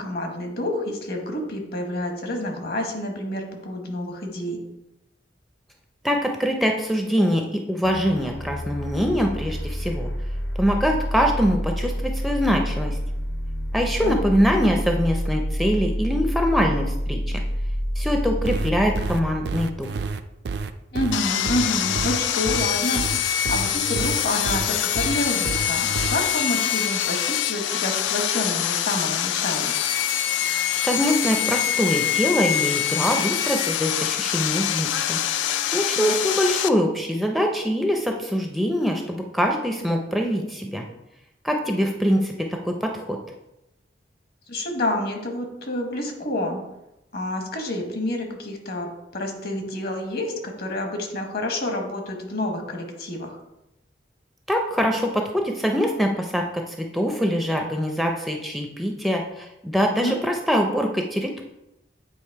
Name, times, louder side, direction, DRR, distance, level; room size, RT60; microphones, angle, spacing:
voice 1, 0.0-4.6 14.0-14.2 20.9-29.7 36.0-36.2 44.5-46.6 47.1-53.4 60.0-60.2, left 1 dB, 55° left, 3 dB, 1.1 m, -28 dB
voice 2, 6.0-10.1 10.6-13.0 13.7-17.4 18.0-19.9 30.8-35.2 35.7-40.8 41.4-43.2 54.5-61.4, equal, ahead, 2 dB, 0.4 m, -23 dB
sound 1, 7.8-20.5, equal, 75° left, 0.8 m, -28 dB
sound 2, 18.5-26.2, right 4 dB, 60° right, 0.4 m, -29 dB
Sawing, 21.1-36.7, left 10 dB, 90° left, 0.3 m, -24 dB
8.4 x 3.0 x 4.5 m, 0.90 s
head